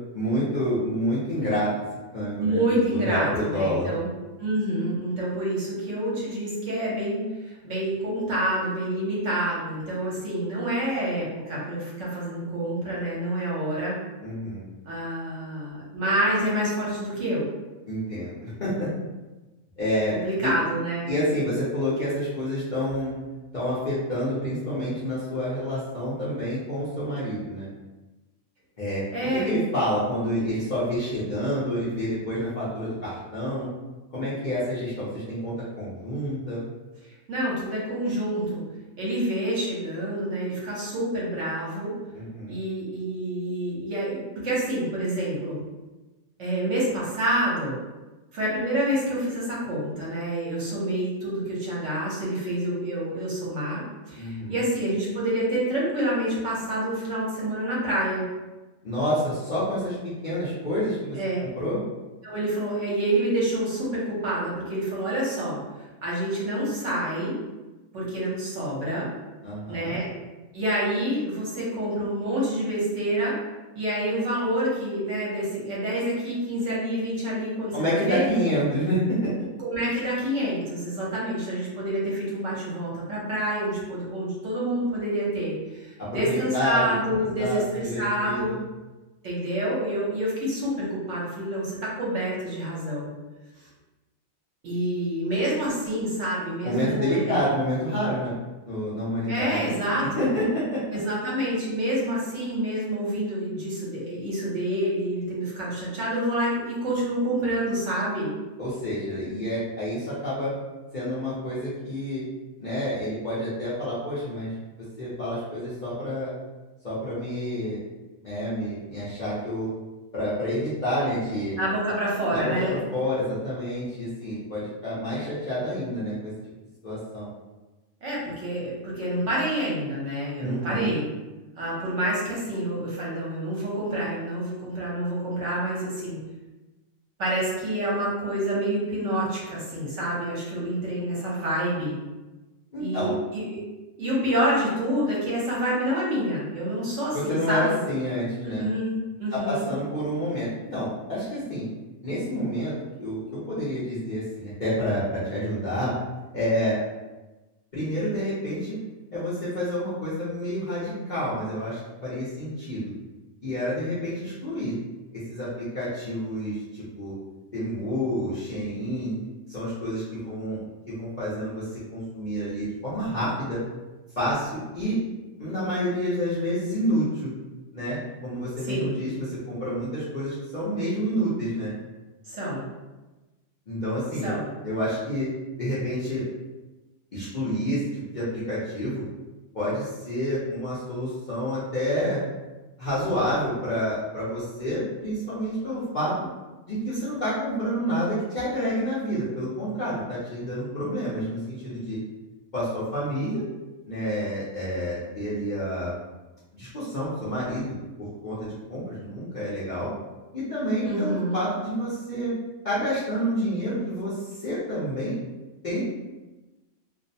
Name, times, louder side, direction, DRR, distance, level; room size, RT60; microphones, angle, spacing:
voice 1, 0.1-1.7 2.1-4.0 14.2-14.7 17.9-18.9 19.8-20.2 20.4-20.5 21.1-23.1 23.5-27.7 28.8-29.0 29.3-33.7 34.1-36.6 42.1-42.6 54.2-54.6 58.8-61.8 69.4-70.0 77.7-79.3 86.0-86.9 87.4-88.6 96.6-98.3 98.6-99.7 100.2-101.0 108.6-110.5 110.9-112.2 112.6-116.3 116.8-117.8 118.2-119.7 120.1-121.6 122.3-126.3 126.8-127.3 130.4-130.9 142.7-143.1 147.1-148.7 149.3-151.7 152.0-155.9 156.3-156.8 157.7-158.8 159.1-162.9 163.4-164.8 165.1-167.1 167.5-169.2 169.5-170.6 170.9-173.6 174.2-175.0 175.4-177.3 177.7-178.0 178.2-181.7 183.7-184.3 184.6-185.3 185.6-186.2 187.1-189.0 189.5-192.2 192.8-196.1 196.7-202.0 202.5-203.4 203.8-205.9 206.5-209.9 210.3-212.3 212.6-215.2 215.6-215.8, equal, 50° left, -10 dB, 0.6 m, -28 dB
voice 2, 2.4-4.1 4.4-14.0 14.8-17.5 20.1-21.1 29.1-29.5 37.3-38.6 39.0-41.9 42.5-45.6 46.4-47.8 48.3-58.2 61.1-61.4 62.2-65.6 66.0-67.4 67.9-69.1 69.7-70.1 70.5-73.4 73.7-78.3 79.6-88.6 89.2-93.1 94.6-97.4 99.3-100.3 100.9-108.3 121.6-122.8 128.0-131.1 131.6-136.2 137.2-142.0 142.8-143.6 144.0-147.8 148.4-149.7 178.6-179.0 182.3-182.7 184.2-184.5 210.8-211.4, right 1 dB, 65° right, -6 dB, 1.1 m, -27 dB
2.5 x 2.0 x 2.6 m, 1.1 s
omnidirectional pair, 1.4 m